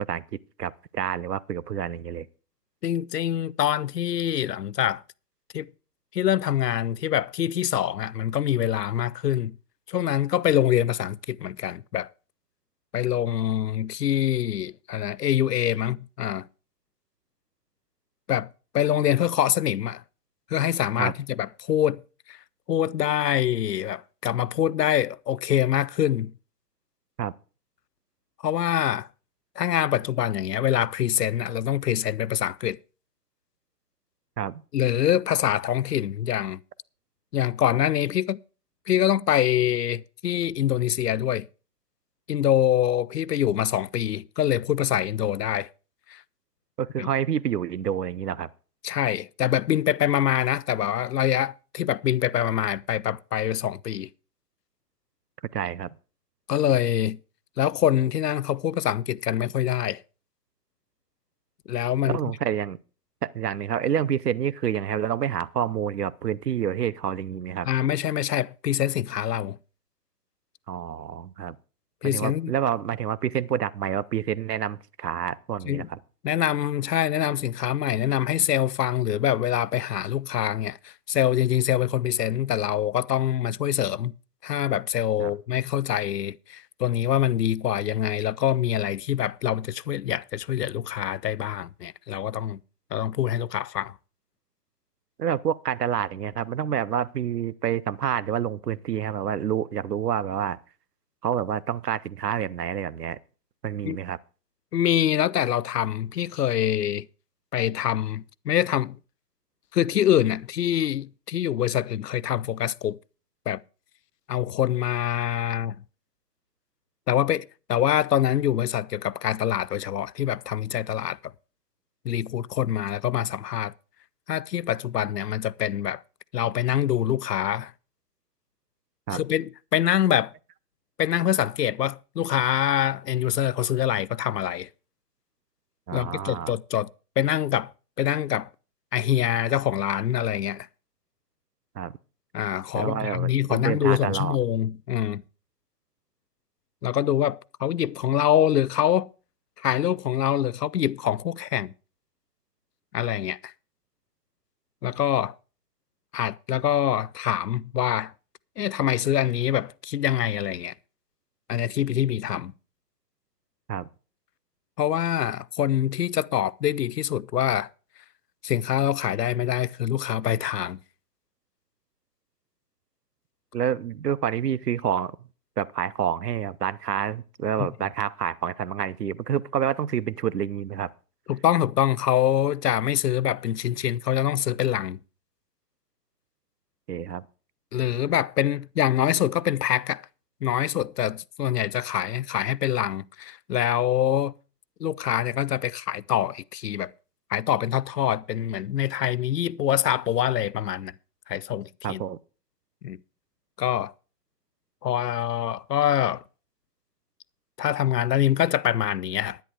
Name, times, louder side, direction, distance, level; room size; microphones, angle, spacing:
voice 1, 0.6-2.3 21.0-21.1 27.2-27.3 34.4-34.6 46.8-48.5 55.5-55.9 62.0-62.8 63.2-67.7 70.7-71.6 72.0-76.0 85.2-85.3 95.2-100.6 101.2-103.2 103.6-104.2 129.1-129.2 135.9-136.5 141.8-142.0 142.7-144.4 163.7-163.9 173.5-175.2 175.6-180.9 186.9-187.2 201.8-202.2, right 9 dB, 75° right, 0.8 m, -28 dB
voice 2, 2.8-5.0 5.5-5.7 6.1-9.6 9.9-12.1 12.9-16.5 18.3-18.5 18.7-20.0 20.5-22.0 22.3-22.4 22.7-26.3 28.4-29.1 29.6-32.8 34.7-36.6 37.3-38.4 38.9-41.5 42.3-45.7 46.1-46.2 47.0-47.1 48.8-54.1 56.5-57.2 57.6-60.0 61.7-62.2 67.6-69.6 72.0-72.5 75.7-75.9 76.2-84.1 84.4-92.6 92.9-93.9 103.9-104.0 104.7-107.1 107.5-109.0 109.7-113.0 113.5-113.6 114.3-115.8 117.1-121.3 122.0-123.7 124.3-126.0 126.3-127.7 129.1-130.3 131.0-134.7 135.9-136.9 137.2-137.7 138.0-138.5 138.9-140.7 142.3-145.2 146.8-149.1 149.6-151.7 152.9-153.5 154.8-155.3 156.1-158.1 158.6-160.7 161.5-162.5 164.8-167.7 168.4-170.8 177.6-177.7 181.3-185.0 187.7-190.0 190.4-194.3 194.8-196.9 197.3-200.9 201.3-202.0 202.8-203.0 203.6-203.9 204.8-206.2 207.6-209.4, left 11 dB, 75° left, 0.6 m, -25 dB
10.5 x 10.5 x 4.7 m
hypercardioid pair, 145°, 48 cm